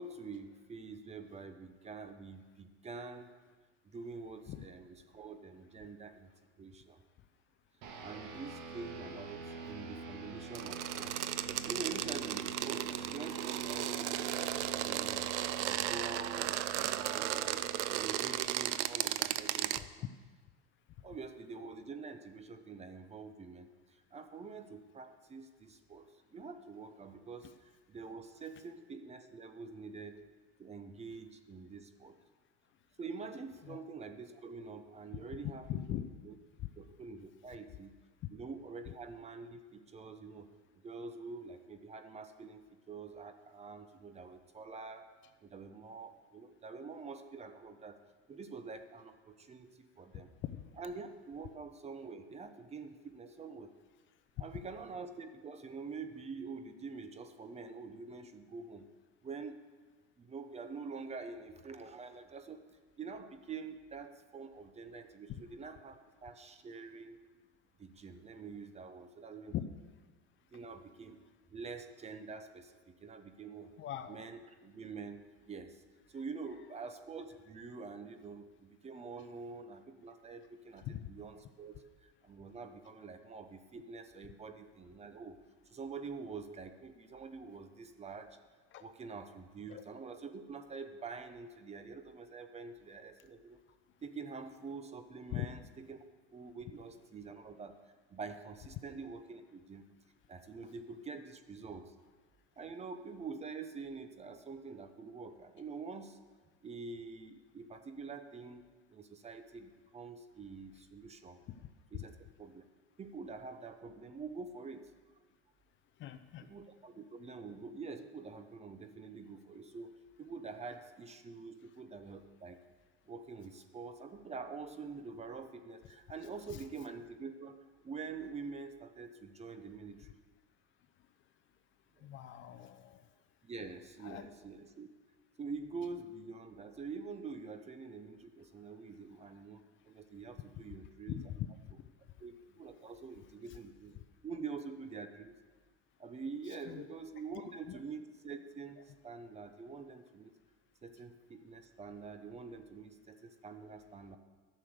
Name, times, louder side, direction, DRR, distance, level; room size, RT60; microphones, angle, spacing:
voice 1, 0.0-3.3 3.8-6.3 6.6-7.0 8.0-15.3 15.7-17.6 17.9-19.9 21.0-30.2 30.6-32.1 33.0-36.3 36.8-37.9 38.3-40.5 40.8-45.1 45.4-48.0 48.3-50.3 50.8-53.7 54.4-58.9 59.2-59.6 60.2-62.6 63.0-66.0 66.2-67.2 67.8-69.5 70.5-71.2 71.5-73.7 74.1-75.2 75.5-75.8 76.1-85.4 85.7-88.4 88.8-93.6 94.0-96.0 96.3-97.8 98.1-99.8 100.3-101.9 102.6-106.2 106.6-111.4 111.9-112.6 113.0-114.9 116.4-119.9 120.2-122.6 123.1-130.2 132.0-132.1 133.4-134.9 135.4-141.2 142.2-145.4 146.0-148.8 149.0-150.3 150.8-154.2, right 4 dB, 20° right, 9 dB, 0.8 m, -46 dB
sound 1, 7.8-19.5, right 4 dB, 70° right, 2.0 m, -45 dB
sound 2, 10.6-19.8, right 14 dB, 90° right, 0.6 m, -35 dB
voice 2, 35.7-36.0 50.4-50.6 69.5-69.7 73.8-74.2 80.8-81.1 88.7-88.8 89.7-89.9 95.3-95.5 116.0-116.5 126.5-126.6 132.0-133.0 134.0-134.3 141.1-141.3 146.5-146.9 147.7-147.8, left 12 dB, 35° left, 10 dB, 0.6 m, -41 dB
12.5 x 6.6 x 7.9 m, 1.4 s
supercardioid pair, 120°, 34 cm